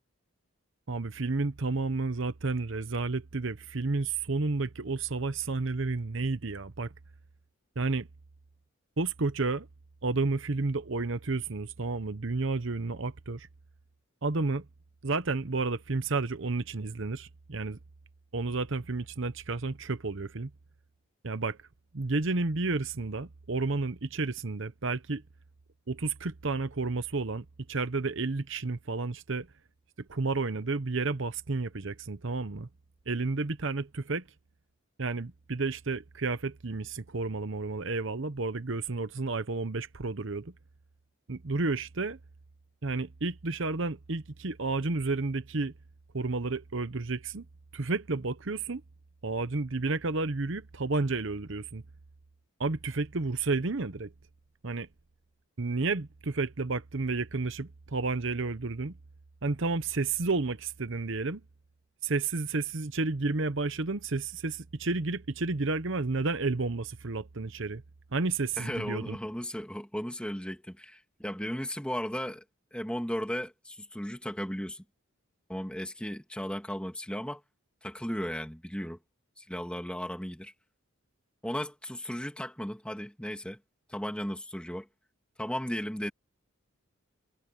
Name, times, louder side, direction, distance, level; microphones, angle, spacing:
voice 1, 0.9-6.9 7.8-8.1 9.0-9.7 10.0-13.5 14.2-14.6 15.0-17.8 18.3-20.5 21.2-21.6 21.9-25.2 25.9-29.5 30.1-32.7 33.1-34.2 35.0-40.5 41.3-42.2 42.8-45.7 46.1-47.4 47.7-48.8 49.2-51.8 52.6-54.1 54.6-54.9 55.6-58.9 59.4-61.4 62.0-67.8 68.1-69.2, right 3 dB, 60° right, 0.9 m, -31 dB
voice 2, 68.6-72.4 72.7-74.8 75.5-77.4 77.8-79.0 79.4-80.5 81.4-83.6 83.9-84.9 85.4-86.1, equal, 5° left, 2.6 m, -35 dB
head